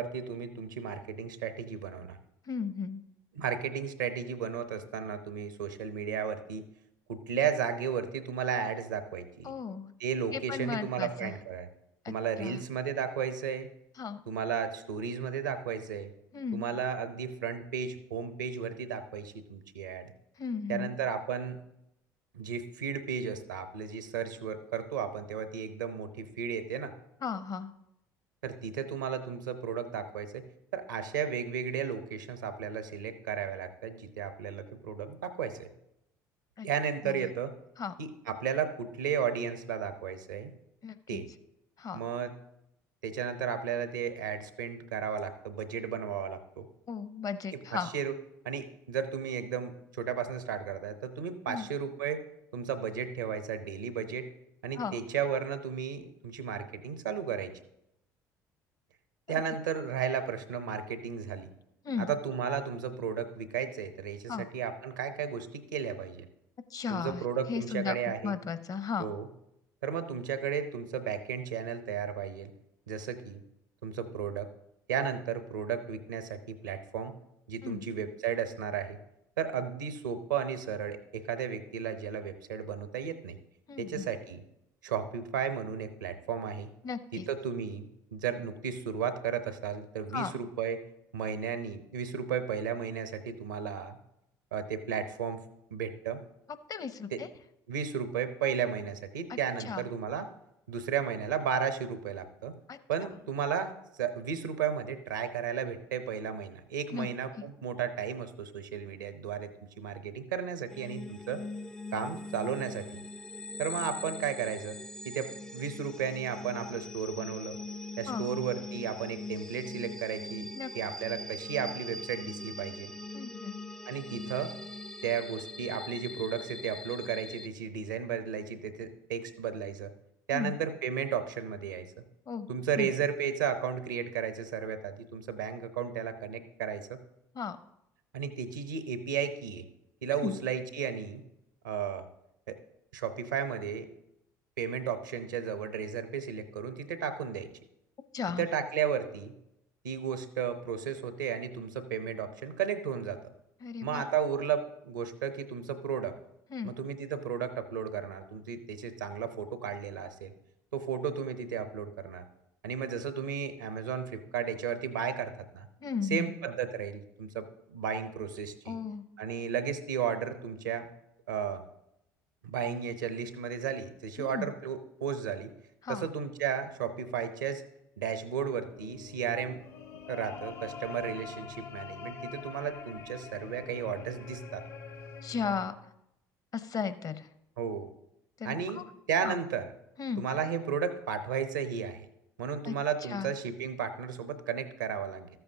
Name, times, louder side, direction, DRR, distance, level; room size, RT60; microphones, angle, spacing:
voice 1, 0.0-2.2 3.3-6.6 7.1-9.5 10.0-11.7 12.1-13.7 14.3-16.1 16.5-20.1 20.7-21.6 22.3-26.9 28.4-30.4 30.7-35.7 36.6-37.5 38.0-40.5 41.1-41.2 41.9-42.3 43.0-46.7 47.5-48.1 48.4-52.2 52.5-54.3 54.6-57.5 59.3-61.5 62.0-66.3 66.9-68.4 69.0-69.3 69.8-72.5 72.9-73.4 73.8-74.5 74.9-77.1 77.5-79.0 79.4-83.4 83.8-84.4 84.8-86.7 87.1-90.8 91.1-94.0 94.5-95.4 95.7-96.2 97.1-97.2 97.7-100.3 100.7-102.5 102.9-103.7 104.0-111.4 111.9-112.9 113.6-114.8 115.0-117.6 118.0-120.5 120.7-122.9 123.9-124.5 125.0-129.9 130.3-132.0 132.5-137.0 138.1-139.6 140.0-141.2 141.6-142.1 142.5-142.6 142.9-143.9 144.6-147.5 148.4-149.3 149.8-153.2 153.8-156.1 156.6-160.3 160.7-162.2 162.6-165.7 166.1-168.8 169.2-170.9 171.3-171.6 172.4-175.5 175.9-177.6 178.0-179.6 180.1-184.6 187.6-187.9 188.4-189.7 190.2-192.1 192.4-195.3, right 7 dB, 85° right, 11 dB, 0.7 m, -34 dB
voice 2, 2.4-3.0 9.4-9.9 10.3-11.3 12.0-12.1 12.4-12.6 14.0-14.2 16.3-16.7 20.4-20.9 27.2-27.7 36.6-36.7 37.0-37.3 37.8-37.9 40.8-41.2 41.8-42.0 46.9-47.9 51.5-51.7 54.7-55.0 59.3-59.4 61.8-62.1 64.3-64.5 66.7-67.2 67.5-69.1 77.6-77.9 83.7-84.1 86.8-87.3 90.1-90.3 96.7-97.3 99.3-99.4 99.6-99.9 102.7-102.8 106.9-107.1 107.4-107.5 118.1-118.4 120.5-120.7 123.1-123.6 130.3-130.6 132.3-132.5 132.8-132.9 137.3-137.6 140.2-140.4 148.1-148.5 153.6-154.0 156.5-156.8 165.8-166.3 168.7-169.1 174.2-174.5 175.8-176.1 185.2-185.8 186.5-187.3 188.4-188.8 189.2-189.4 190.0-190.2 192.6-192.7 193.0-193.3, left 6 dB, 40° left, 13 dB, 0.7 m, -35 dB
sound 1, 110.7-127.5, left 2 dB, 5° left, 0.3 m, -42 dB
sound 2, 178.7-185.7, left 5 dB, 65° left, 1.4 m, -44 dB
13.5 x 7.9 x 2.7 m, 0.83 s
hypercardioid pair, 60°, 10 cm